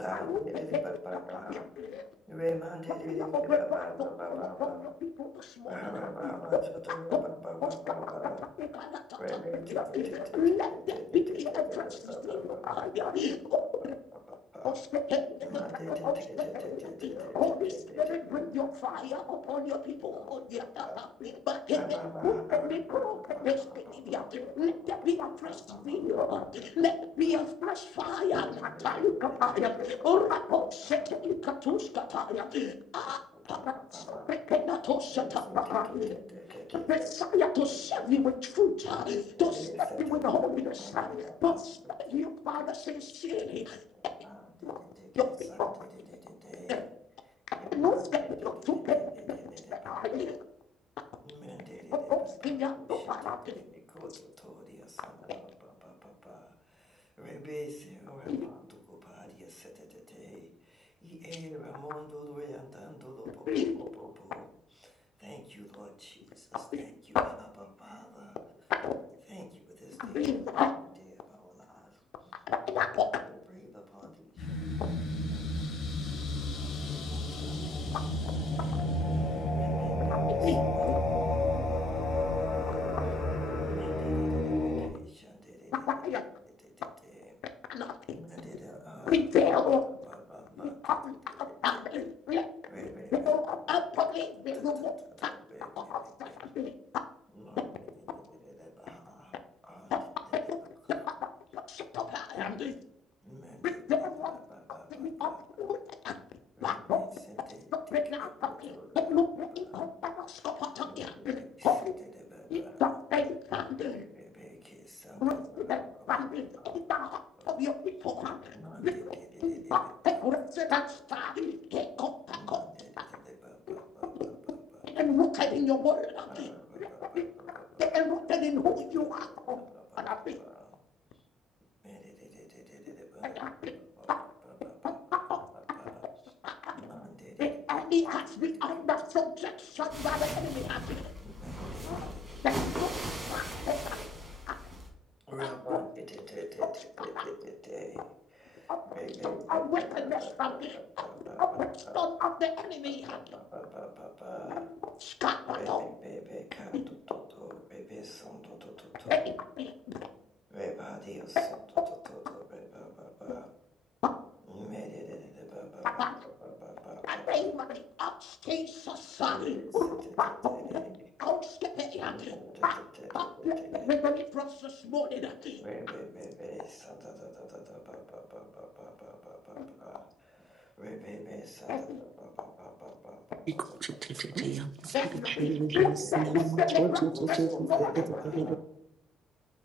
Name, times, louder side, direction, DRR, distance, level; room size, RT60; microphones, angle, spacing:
voice 1, 0.0-1.7 2.3-4.9 5.7-8.4 9.2-10.2 10.7-11.8 12.1-12.8 14.3-14.7 15.4-17.4 17.7-18.7 20.1-20.2 20.5-21.0 21.7-22.7 22.9-23.0 23.3-23.5 23.9-25.0 25.4-26.2 26.6-26.7 27.2-27.4 28.3-29.2 29.4-29.7 30.1-30.2 31.0-31.1 32.0-32.1 33.0-34.3 35.1-37.1 37.9-38.1 39.4-40.4 40.8-42.2 42.5-42.6 43.9-46.8 47.2-49.9 51.2-52.1 52.4-68.4 69.3-70.2 71.0-72.5 73.5-74.5 75.1-76.1 76.5-78.7 79.1-82.9 83.6-86.0 86.6-87.3 88.1-89.5 90.1-90.7 91.5-91.8 92.7-93.3 94.5-94.8 95.2-96.4 97.3-100.3 100.9-101.0 102.3-102.6 103.2-105.4 106.6-107.7 108.2-109.1 109.7-109.8 110.8-112.8 113.7-115.9 116.1-116.2 116.6-116.7 117.4-117.5 118.5-119.7 120.1-120.2 122.3-124.8 126.3-127.8 129.0-130.0 130.4-130.7 131.8-133.4 134.0-134.1 134.4-135.0 135.3-136.3 136.7-137.8 138.5-138.8 141.2-142.6 143.1-144.0 145.3-146.7 147.0-148.0 148.3-151.4 151.8-151.9 153.0-154.7 155.5-156.8 157.1-159.3 160.5-161.5 162.0-163.5 164.5-166.0 166.4-167.3 169.2-170.9 172.1-173.9 175.6-183.6 184.3-184.5 185.7-188.6, equal, 5° left, 2 dB, 1.5 m, -46 dB
voice 2, 1.5-2.0 3.1-3.6 4.0-5.8 6.2-6.3 7.6-7.7 8.6-9.2 9.7-10.7 11.1-11.9 12.2-13.4 14.6-15.6 15.9-16.2 16.5-21.8 22.2-33.2 33.5-36.2 36.7-39.6 40.0-41.8 42.1-43.8 44.6-44.8 45.2-45.7 46.7-46.8 47.7-49.0 49.3-49.4 49.7-50.4 51.9-53.6 58.3-58.5 63.5-63.8 66.7-66.8 68.7-68.9 70.0-70.7 72.5-73.2 77.4-77.5 77.9-78.0 80.4-81.0 82.6-83.0 85.7-86.2 87.7-87.9 89.1-89.8 90.6-92.5 92.8-92.9 93.3-94.9 95.2-95.3 95.8-96.7 99.9-100.0 100.3-100.6 100.9-101.0 101.5-102.7 103.6-104.4 105.0-106.2 106.6-107.0 107.9-111.9 112.5-114.0 115.2-115.8 116.1-117.2 117.4-119.1 119.4-122.6 123.0-123.1 123.7-123.8 124.2-124.3 124.8-126.5 126.8-126.9 127.1-127.3 127.5-129.6 130.0-130.4 133.2-133.7 135.3-135.4 136.4-136.7 137.4-141.0 141.8-142.1 142.4-144.0 144.5-144.6 145.4-145.8 147.2-147.3 148.7-148.8 149.2-150.8 151.4-151.7 151.9-153.2 154.6-154.7 155.0-155.8 156.7-156.8 159.1-159.7 161.4-161.5 163.3-163.4 165.8-166.1 167.1-169.9 170.2-170.3 171.2-172.3 172.6-172.7 173.1-173.5 173.8-175.6 179.6-179.7 181.7-182.0 184.9-187.0 187.3-188.1 188.3-188.5, left 7 dB, 90° left, 9 dB, 0.6 m, -31 dB
sound 1, 74.4-84.9, left 1 dB, 70° left, 1.5 m, -31 dB
sound 2, 139.9-144.9, equal, 15° right, 1.9 m, -39 dB
voice 3, 183.8-187.7 188.0-188.6, right 6 dB, 40° right, 11 dB, 0.4 m, -33 dB
7.3 x 6.6 x 2.2 m, 0.78 s
cardioid pair, 145°, 0 cm